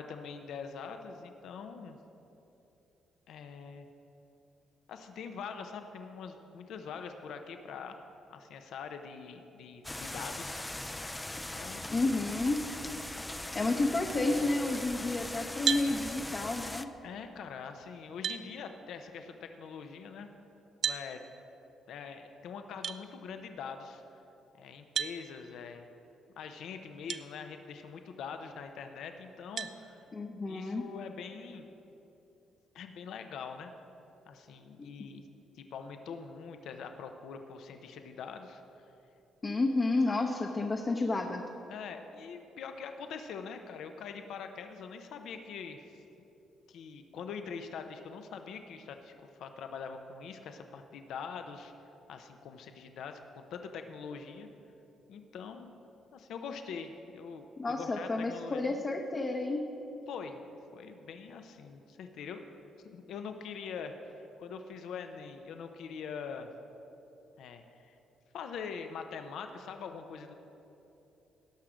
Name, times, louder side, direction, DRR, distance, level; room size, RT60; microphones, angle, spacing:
voice 1, 0.0-2.0 3.3-3.9 4.9-8.0 8.3-11.8 17.0-20.3 20.8-21.2 21.9-24.0 24.6-25.9 26.4-30.0 30.5-31.7 32.7-33.7 34.3-35.2 35.6-38.6 39.4-39.6 41.7-46.0 46.7-51.7 52.1-54.5 55.1-55.7 56.1-58.8 60.1-60.4 60.7-62.4 62.8-66.5 67.4-67.9 68.3-70.3, left 6 dB, 75° left, 7 dB, 0.7 m, -43 dB
sound 1, 9.8-16.8, left 1 dB, 10° left, 0.4 m, -40 dB
voice 2, 11.9-12.6 13.5-16.9 30.1-30.8 39.4-41.4 57.6-59.7, left 2 dB, 35° left, 1 dB, 0.8 m, -30 dB
sound 2, 15.7-15.9 17.6-17.7 18.2-18.4 20.8-21.1 22.8-23.0 25.0-25.2 27.1-27.2 27.9-28.0 29.6-29.8, right 8 dB, 60° right, 0.4 m, -31 dB
17.5 x 6.1 x 5.1 m, 3.0 s
cardioid pair, 90°, 0 cm